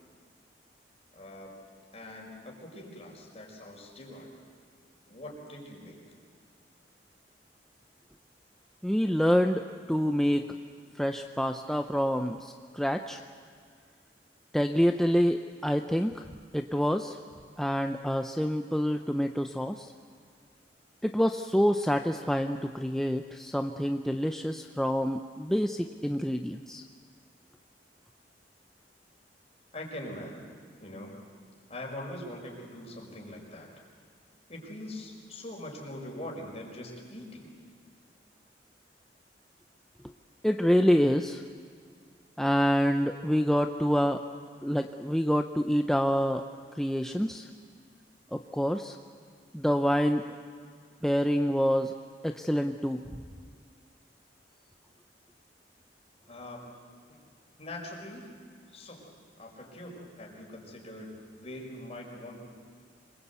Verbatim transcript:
Uh, and a cooking class. That sounds divine. What did you make? We learned to make fresh pasta from scratch. Tagliatelle, I think it was, and a simple tomato sauce. It was so satisfying to create something delicious from basic ingredients. I can imagine, you know. I have always wanted to do something like that. It feels so much more rewarding than just eating. It really is, and we got to uh, like we got to eat our creations. Of course, the wine pairing was excellent too. Uh, Naturally, so after Kyoto, have you considered where you might want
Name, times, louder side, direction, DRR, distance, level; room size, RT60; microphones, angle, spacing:
voice 1, 1.1-1.6 1.9-4.3 5.1-6.2 29.7-30.5 30.8-31.2 31.7-33.7 34.5-37.5 56.3-56.6 57.1-57.2 57.6-58.3 58.7-62.6, left 1 dB, 35° left, 0 dB, 5.3 m, -43 dB
voice 2, 8.8-10.5 11.0-13.2 14.5-16.2 16.5-17.2 17.6-19.9 21.0-26.8 40.4-41.4 42.4-44.2 44.6-46.4 46.8-47.5 48.3-49.0 49.5-50.3 51.0-51.9 52.2-53.0, equal, 5° left, 5 dB, 0.6 m, -27 dB
26.5 x 22.0 x 8.3 m, 2.1 s
head